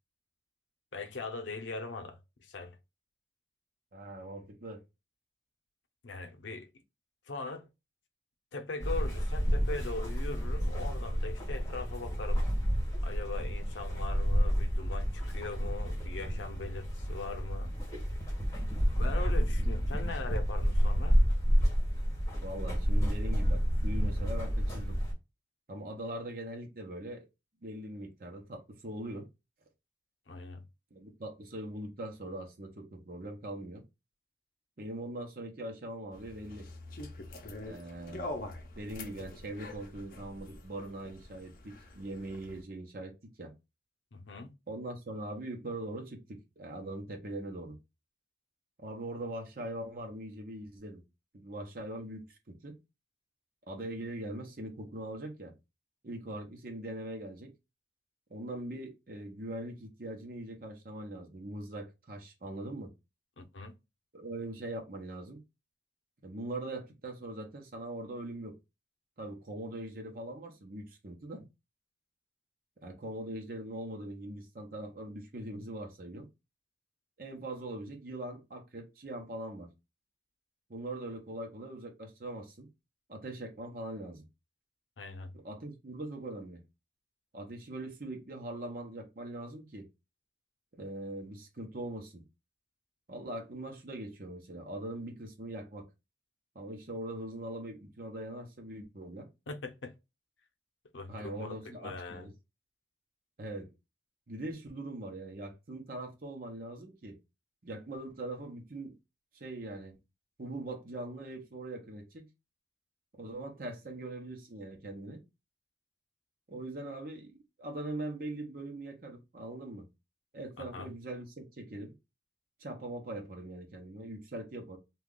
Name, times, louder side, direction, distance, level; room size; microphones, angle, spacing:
voice 1, 0.9-2.8 6.0-6.7 7.3-7.7 8.5-12.5 13.0-17.7 18.9-21.3 30.3-30.6 44.1-44.5 63.4-63.8 85.0-85.3 99.5-99.9 100.9-102.3 120.6-120.9, left 3 dB, 90° left, 0.6 m, -41 dB
voice 2, 3.9-4.8 22.4-25.0 25.7-27.3 27.6-29.3 30.9-33.8 34.8-36.7 37.6-38.3 38.7-43.5 44.7-47.8 48.8-51.0 51.3-52.8 53.7-55.5 56.0-57.5 58.3-62.9 64.1-65.4 66.2-68.6 69.2-71.4 72.8-76.3 77.2-79.7 80.7-82.7 83.1-84.3 85.4-86.6 87.3-89.8 90.8-92.2 93.1-95.9 96.5-99.3 101.1-102.3 103.4-103.7 104.3-107.2 107.6-108.9 109.3-110.0 110.4-112.3 113.2-115.2 116.5-119.9 120.3-122.0 122.6-124.8, right 1 dB, 50° right, 0.8 m, -41 dB
sound 1, 8.8-25.1, equal, 15° left, 1.3 m, -30 dB
sound 2, 36.1-42.6, left 2 dB, 50° left, 0.6 m, -45 dB
2.9 x 2.3 x 3.7 m
head